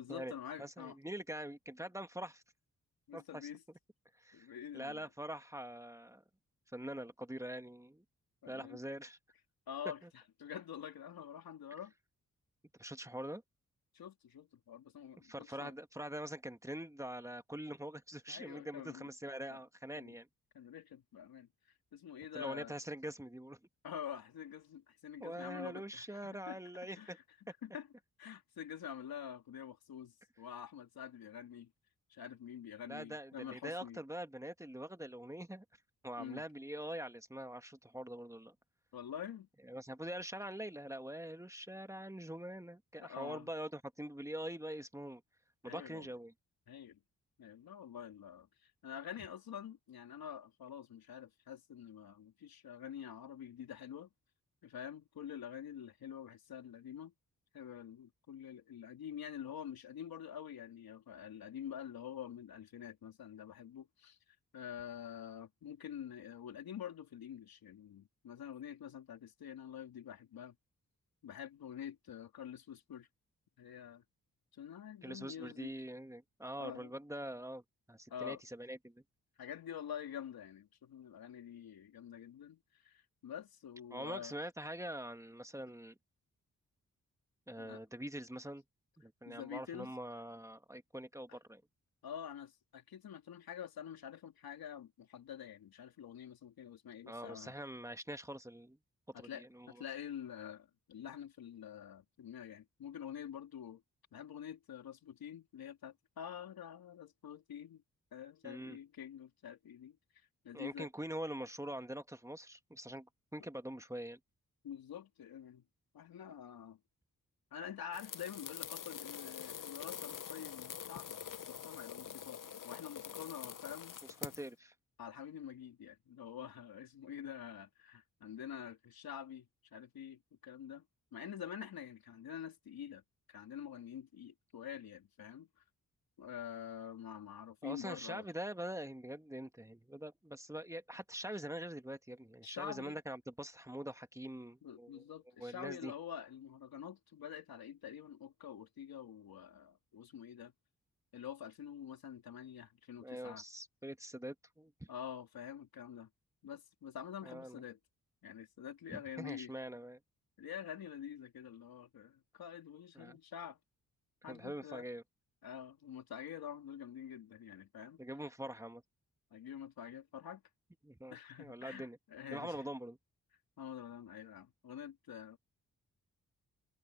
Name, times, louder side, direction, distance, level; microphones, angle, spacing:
voice 1, 0.0-1.0 3.1-3.6 4.3-5.1 8.4-8.8 9.7-11.9 13.9-15.7 18.3-19.1 20.0-20.2 20.5-21.5 21.9-22.7 23.8-26.6 26.9-27.9 28.2-31.7 32.1-34.0 36.2-36.4 38.9-39.5 43.0-43.5 45.6-46.1 46.7-47.0 47.4-54.1 54.6-57.1 57.5-64.2 64.5-70.6 71.2-73.1 73.6-74.0 74.5-75.7 76.6-76.9 78.1-78.4 79.4-84.3 87.6-87.8 89.2-89.9 92.0-97.5 99.1-103.8 104.1-107.8 108.1-110.9 114.6-115.6 115.9-116.8 117.5-121.1 121.5-124.0 125.0-130.9 131.1-133.0 133.3-135.5 136.2-138.3 142.4-143.0 144.6-150.5 151.1-153.4 154.9-156.1 156.4-157.8 158.2-159.5 160.4-163.6 164.2-164.9 165.4-168.0 169.3-170.4 171.1-172.6 173.6-175.4, left 9 dB, 85° left, 3.6 m, -47 dB
voice 2, 0.6-2.4 3.1-3.5 4.2-6.2 6.7-8.0 8.5-9.2 12.8-13.4 15.2-20.3 22.3-23.6 25.2-27.2 32.9-35.6 36.0-38.5 39.7-45.2 45.6-46.3 75.0-77.6 77.9-79.0 83.9-86.0 87.5-88.6 89.0-91.6 97.1-98.8 99.2-99.8 108.4-108.8 110.5-113.1 113.3-114.2 124.2-124.7 137.6-145.0 145.4-145.9 153.0-154.9 157.2-157.6 158.9-160.0 163.0-163.2 164.2-165.0 168.0-168.8 170.8-172.0 172.3-173.0, right 1 dB, 10° right, 1.9 m, -44 dB
sound 1, 117.9-124.5, left 9 dB, 65° left, 1.1 m, -46 dB
cardioid pair, 55°, 35 cm